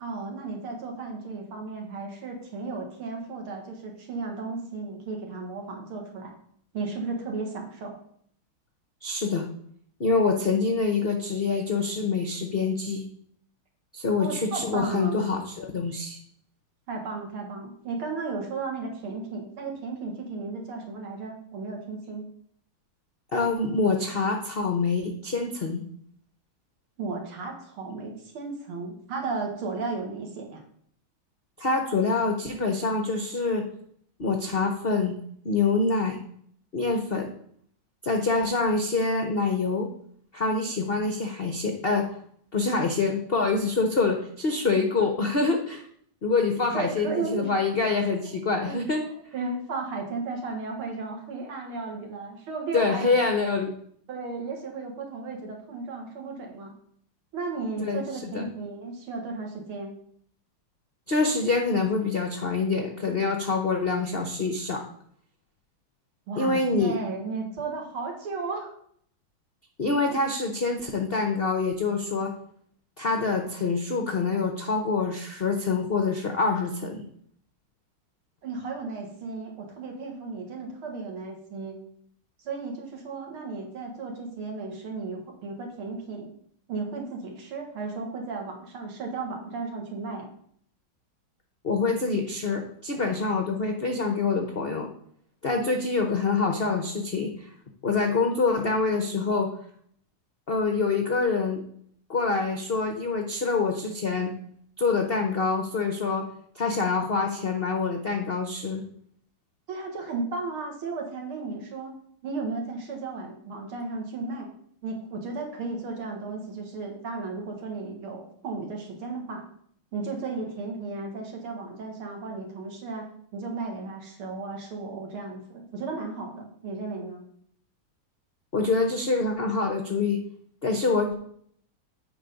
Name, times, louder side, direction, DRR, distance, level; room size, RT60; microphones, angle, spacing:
voice 1, 0.0-6.3 6.7-8.0 14.2-15.2 16.9-22.2 27.0-30.6 46.7-47.5 48.6-53.1 54.1-56.7 57.3-59.9 66.3-68.7 78.4-81.8 82.4-86.3 86.7-90.3 109.7-112.0 112.2-114.5 114.8-119.4 119.9-127.2, right 3 dB, 90° right, 2 dB, 2.5 m, -34 dB
voice 2, 9.0-9.5 10.0-13.0 13.9-16.2 23.3-25.8 31.6-33.7 34.2-35.1 35.4-36.2 36.7-37.3 38.0-39.9 40.3-42.1 42.5-45.8 46.2-49.0 52.7-53.7 57.8-58.4 61.1-64.8 66.4-67.0 69.8-72.3 73.0-77.0 91.6-94.9 95.4-97.5 97.8-99.5 100.5-101.6 102.1-104.3 104.8-106.3 106.6-108.8 128.5-130.2 130.6-131.1, left 4 dB, 70° left, 4 dB, 0.5 m, -26 dB
8.4 x 4.9 x 5.3 m, 0.64 s
omnidirectional pair, 2.3 m